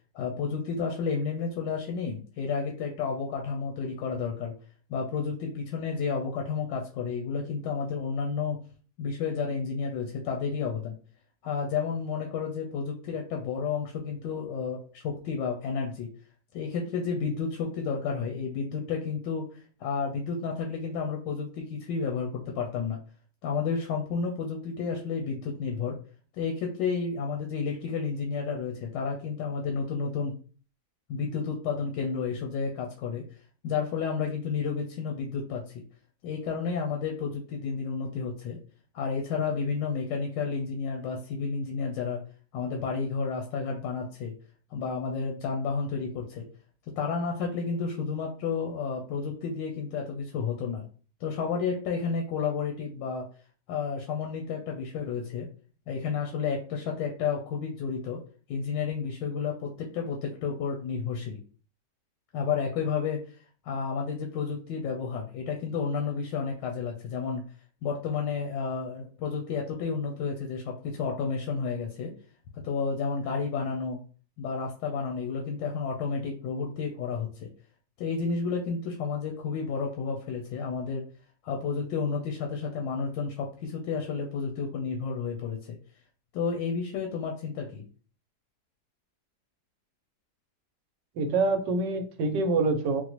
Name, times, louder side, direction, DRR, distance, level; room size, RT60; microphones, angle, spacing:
voice 1, 0.1-4.5 4.9-8.6 9.0-10.9 11.4-16.1 16.5-23.0 23.4-26.0 26.3-30.3 31.1-33.3 33.6-35.6 36.2-38.6 38.9-42.2 42.5-44.3 44.7-46.5 47.0-50.9 51.2-53.3 53.7-55.5 55.9-58.2 58.5-61.4 62.3-63.4 63.6-67.4 67.8-72.1 72.6-74.0 74.4-77.5 78.0-81.0 81.4-85.8 86.3-87.8, left 5 dB, 85° left, 1 dB, 1.3 m, -31 dB
voice 2, 91.2-93.0, right 3 dB, 85° right, 8 dB, 1.2 m, -26 dB
4.0 x 2.0 x 2.9 m, 0.39 s
omnidirectional pair, 1.9 m